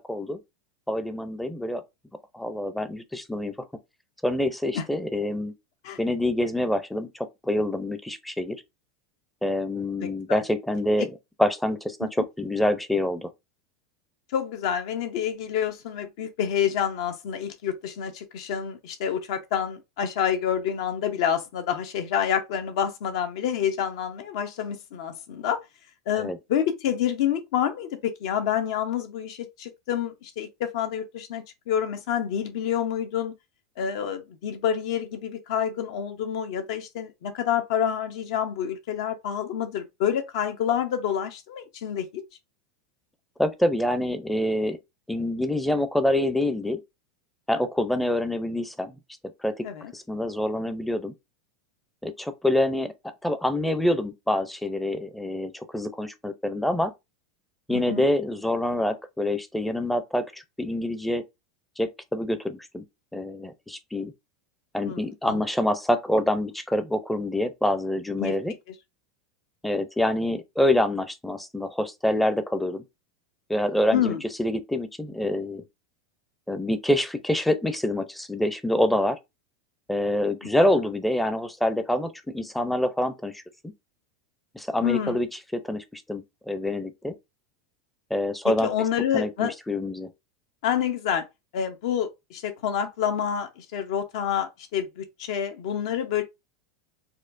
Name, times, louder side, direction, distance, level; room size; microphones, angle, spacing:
voice 1, 0.1-0.4 0.9-1.8 2.3-3.5 4.2-5.5 6.0-8.6 9.4-12.1 12.4-13.3 26.2-26.4 43.4-44.8 45.1-46.8 47.5-48.9 49.4-49.7 49.9-51.1 52.0-52.9 53.2-56.9 57.7-61.2 61.8-62.8 63.1-64.1 64.7-68.5 69.6-72.8 73.5-75.6 76.5-79.2 79.9-83.4 84.5-85.3 85.5-87.1 88.1-88.7 89.1-90.1, left 1 dB, 5° left, 0.5 m, -26 dB
voice 2, 10.0-10.4 12.0-12.1 14.3-25.6 26.1-33.3 33.8-42.2 49.6-49.9 57.7-58.1 64.8-65.4 68.2-68.3 73.9-74.2 84.8-85.2 88.4-89.5 90.6-91.3 91.5-96.2, left 9 dB, 70° left, 0.8 m, -28 dB
4.2 x 2.4 x 2.6 m
supercardioid pair, 120°, 3 cm